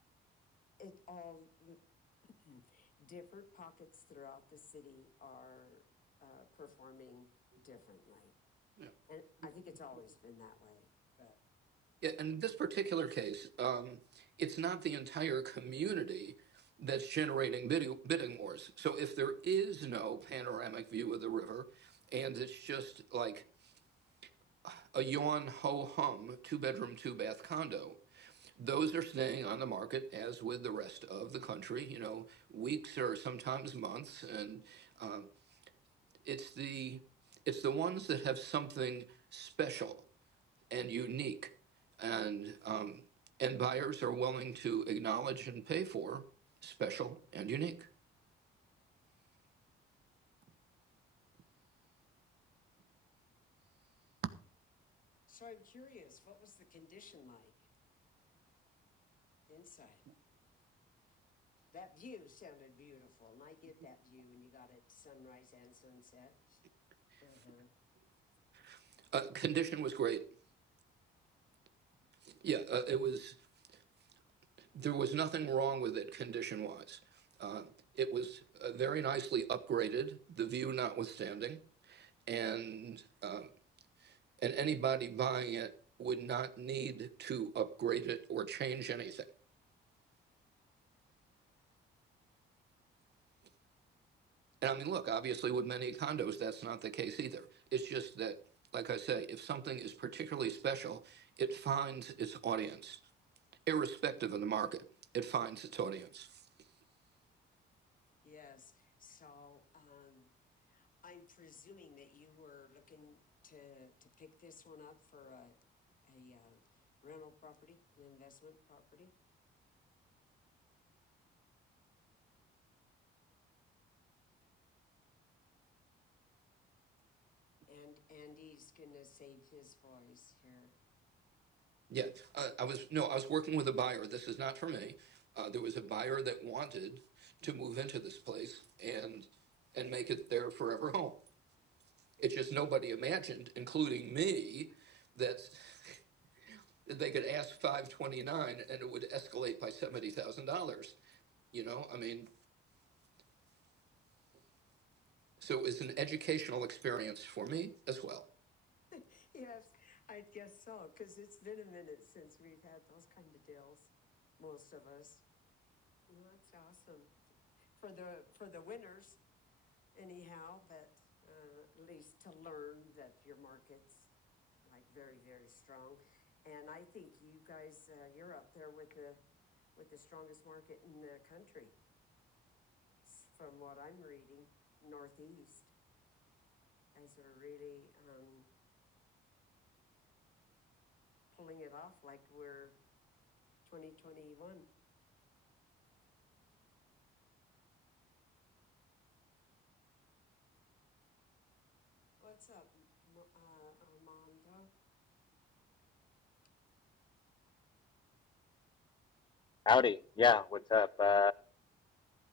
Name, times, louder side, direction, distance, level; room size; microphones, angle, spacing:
voice 1, 0.8-1.8 2.2-5.8 6.2-7.3 7.6-8.3 8.8-10.9 11.2-11.4 55.3-57.5 59.5-60.0 61.1-61.2 61.7-66.6 67.2-67.7 108.2-110.3 110.7-115.6 116.0-119.1 127.7-130.8 158.9-163.8 164.4-165.2 166.1-167.1 167.6-169.2 169.9-170.9 171.2-174.1 174.6-179.2 179.8-181.7 183.1-184.5 184.8-185.6 186.9-188.5 191.3-192.8 193.7-194.7 202.2-204.7, left 5 dB, 45° left, 1.8 m, -55 dB
voice 2, 12.0-16.3 16.8-23.4 24.6-35.3 36.2-37.0 37.5-40.0 40.7-41.5 42.0-43.0 43.4-46.2 46.6-47.9 68.5-68.8 69.1-70.3 72.2-73.4 74.6-77.0 77.4-81.6 81.9-83.5 84.0-84.1 84.4-85.7 86.0-89.3 94.6-97.5 97.7-98.4 98.7-103.0 103.7-104.9 105.1-106.4 131.9-139.3 139.7-141.2 142.2-146.0 146.4-151.2 151.5-152.3 155.4-158.3, right 8 dB, 60° right, 1.2 m, -38 dB
voice 3, 209.7-211.3, left 5 dB, 25° left, 0.4 m, -28 dB
14.0 x 8.6 x 5.1 m
cardioid pair, 90°, 20 cm